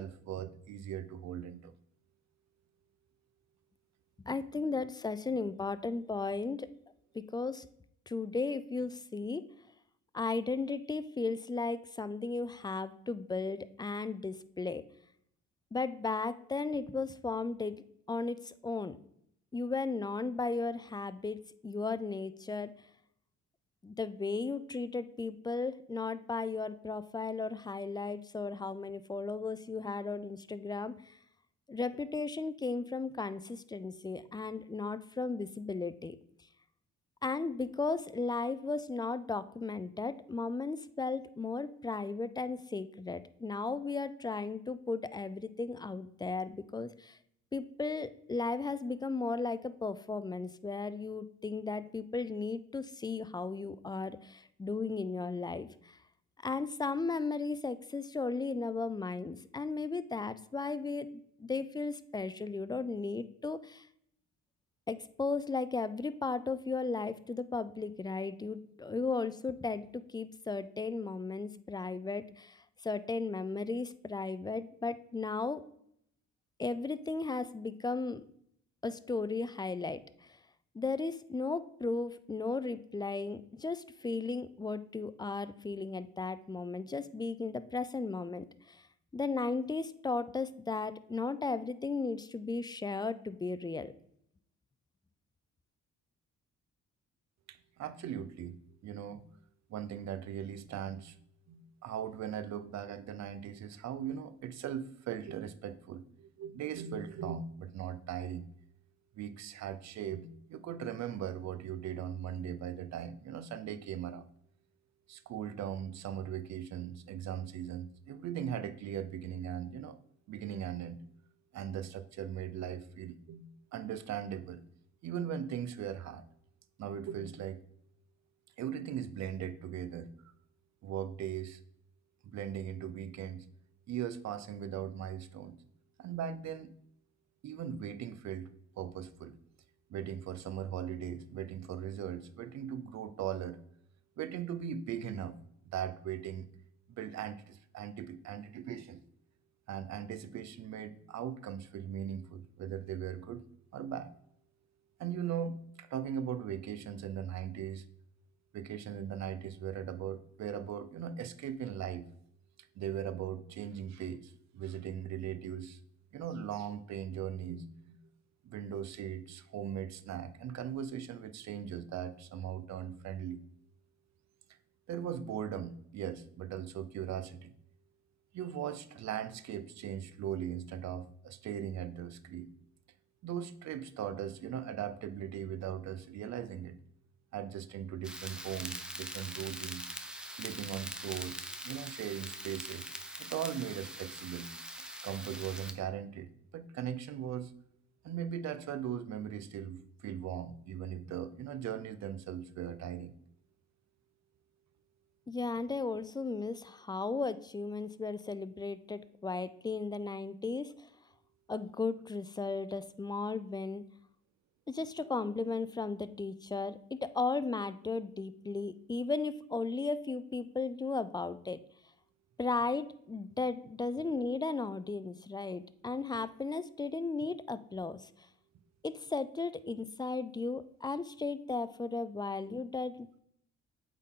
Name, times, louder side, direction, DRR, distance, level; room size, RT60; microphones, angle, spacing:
voice 1, 0.0-1.7 97.5-99.3 99.7-101.2 101.5-108.5 109.1-114.3 115.1-120.0 120.3-121.0 121.5-124.7 125.0-126.2 126.8-127.6 128.6-130.1 130.8-131.6 132.2-133.5 133.9-135.6 136.0-136.7 137.4-138.5 138.8-139.4 139.9-143.6 144.2-145.4 145.6-146.5 147.0-149.0 149.7-153.4 153.7-154.1 155.0-157.9 158.5-162.1 162.8-165.8 166.1-168.0 168.4-173.4 174.9-177.5 178.3-182.5 183.2-186.8 187.3-189.8 190.3-191.4 191.6-192.9 193.2-194.5 195.0-197.5 198.0-203.1, right 9 dB, 60° right, 13 dB, 0.6 m, -39 dB
voice 2, 4.3-6.7 7.1-7.7 8.1-9.4 10.1-14.8 15.7-17.8 18.1-19.0 19.5-22.7 23.8-31.2 31.7-36.2 37.2-47.2 47.5-56.0 56.4-61.1 61.4-63.9 64.9-75.6 76.6-78.3 78.8-80.4 80.7-88.9 89.1-93.9 205.3-210.9 211.5-213.8 214.7-221.6 222.4-228.1 228.8-233.2, left 4 dB, 15° left, 15 dB, 0.3 m, -35 dB
sound 1, 188.0-195.7, equal, 5° right, 0.7 m, -43 dB
8.2 x 3.9 x 3.6 m, 0.71 s
cardioid pair, 90°, 30 cm